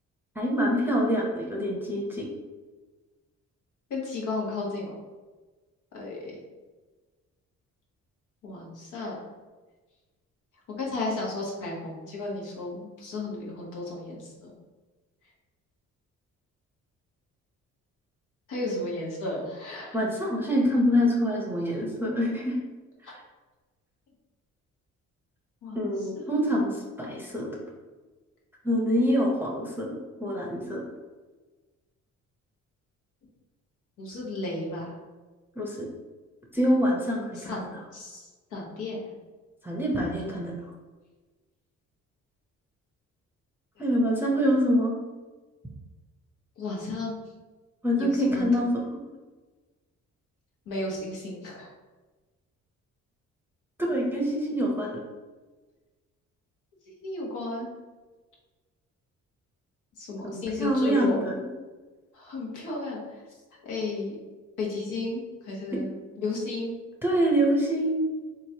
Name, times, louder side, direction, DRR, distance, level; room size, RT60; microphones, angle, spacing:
voice 1, 0.4-2.3 18.6-18.8 19.9-22.6 23.0-23.1 25.7-27.6 28.6-30.8 35.6-35.9 36.5-37.7 39.6-40.5 43.8-45.0 47.8-49.0 53.8-55.0 60.2-61.4 67.0-68.1, equal, 5° right, -3 dB, 0.7 m, -25 dB
voice 2, 3.9-4.9 5.9-6.4 8.4-9.2 10.7-14.5 18.5-20.0 25.6-26.4 34.0-34.9 37.3-39.1 40.1-40.2 43.8-43.9 46.6-47.2 48.0-48.5 50.7-51.7 56.9-57.7 60.0-61.2 62.1-63.2 63.6-64.2 64.6-66.7, left 2 dB, 80° left, -3 dB, 1.3 m, -34 dB
3.8 x 3.0 x 2.8 m, 1.3 s
cardioid pair, 90°, 30 cm